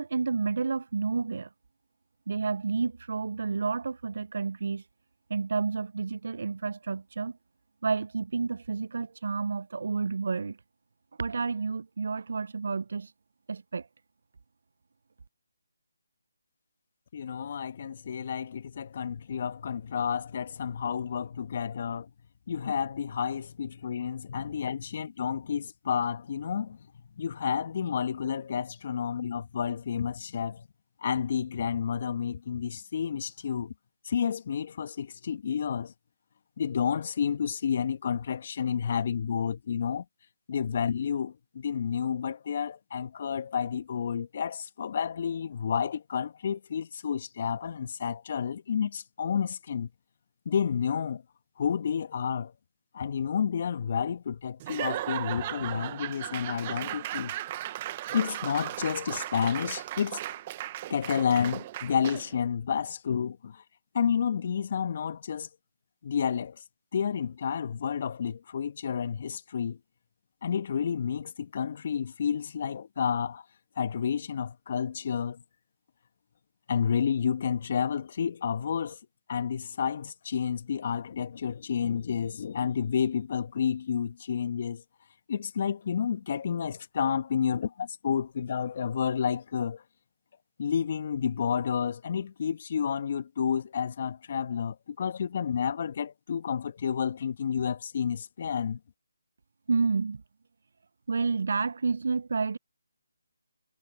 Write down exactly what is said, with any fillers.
in the middle of nowhere. They have leapfrogged a lot of other countries in terms of digital infrastructure while keeping the physical charm of the old world. What are you your thoughts about this aspect? You know, I can say like it is a country of contrast that somehow work together. You have the high speed trains and the ancient donkey's path, you know. You have the molecular gastronomy of world famous chefs and the grandmother making the same stew she has made for sixty years. They don't seem to see any contraction in having both, you know. They value the new, but they are anchored by the old. That's probably why the country feels so stable and settled in its own skin. They know who they are, and you know, they are very protective of their local languages and identity. It's not just Spanish, it's Catalan, Galician, Basque. And you know, these are not just dialects, they are entire world of literature and history. And it really makes the country feels like a federation of cultures. And really you can travel three hours and the signs change, the architecture changes, and the way people greet you changes. It's like, you know, getting a stamp in your passport without ever like uh, leaving the borders, and it keeps you on your toes as a traveler because you can never get too comfortable thinking you have seen Spain. Hmm. Well, that regional pride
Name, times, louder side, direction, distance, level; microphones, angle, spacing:
voice 1, 0.0-1.5 2.3-4.8 5.3-7.4 7.8-10.6 11.2-13.1 13.5-13.9 99.7-100.2 101.1-102.6, right 4 dB, 60° right, 0.6 m, -30 dB
voice 2, 17.1-22.1 22.5-26.8 27.2-30.7 31.0-33.7 34.0-35.9 36.6-40.0 40.5-49.9 50.4-51.2 51.6-52.5 52.9-57.3 58.1-60.4 60.9-63.6 63.9-65.5 66.0-66.6 66.9-69.8 70.4-73.4 73.8-75.4 76.7-79.0 79.3-84.8 85.3-89.8 90.6-98.8, left 7 dB, 45° left, 1.6 m, -30 dB
Laughter / Applause / Crowd, 54.6-62.4, right 14 dB, 25° right, 1.2 m, -36 dB
figure-of-eight pair, 155°, 0 cm